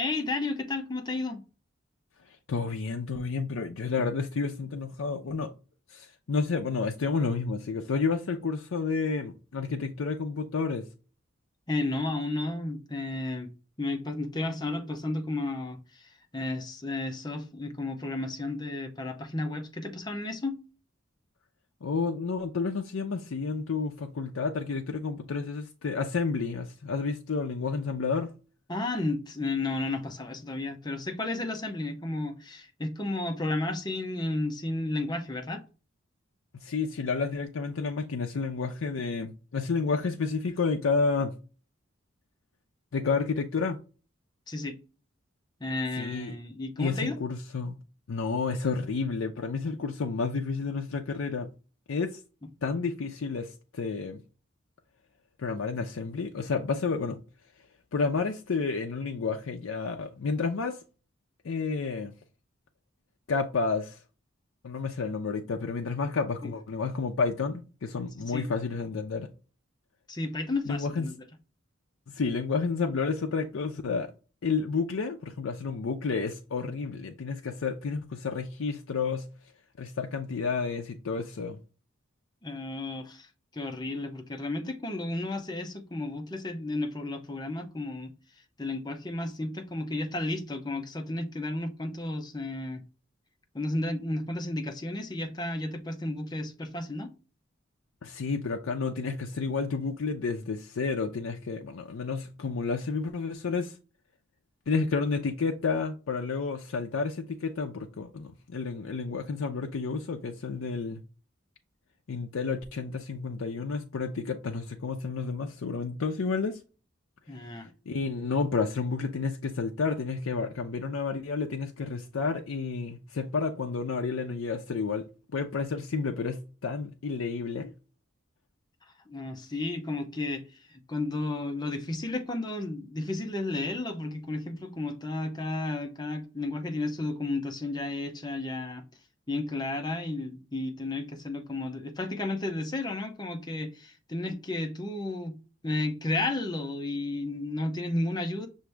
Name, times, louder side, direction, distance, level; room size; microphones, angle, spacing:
voice 1, 0.0-1.4 11.7-13.5 13.8-15.8 16.3-20.6 28.7-35.6 44.5-44.8 45.6-47.2 66.4-66.5 68.3-68.5 70.1-71.1 82.4-83.3 83.5-88.1 88.6-92.8 93.5-97.1 117.3-117.7 129.1-130.4 130.9-138.8 139.3-145.4 145.6-148.5, left 2 dB, 20° left, 0.7 m, -32 dB
voice 2, 2.5-5.5 5.9-10.9 21.8-28.3 36.5-41.3 42.9-43.8 46.0-46.4 46.8-47.8 48.1-51.5 51.9-52.2 52.6-54.2 55.4-57.2 57.9-60.8 61.4-62.1 63.3-64.0 64.6-69.3 70.7-71.1 72.1-74.1 74.4-79.3 79.8-81.6 98.0-103.8 104.7-111.0 112.1-116.6 117.9-127.7, left 4 dB, 90° left, 0.5 m, -30 dB
6.0 x 2.6 x 3.3 m
head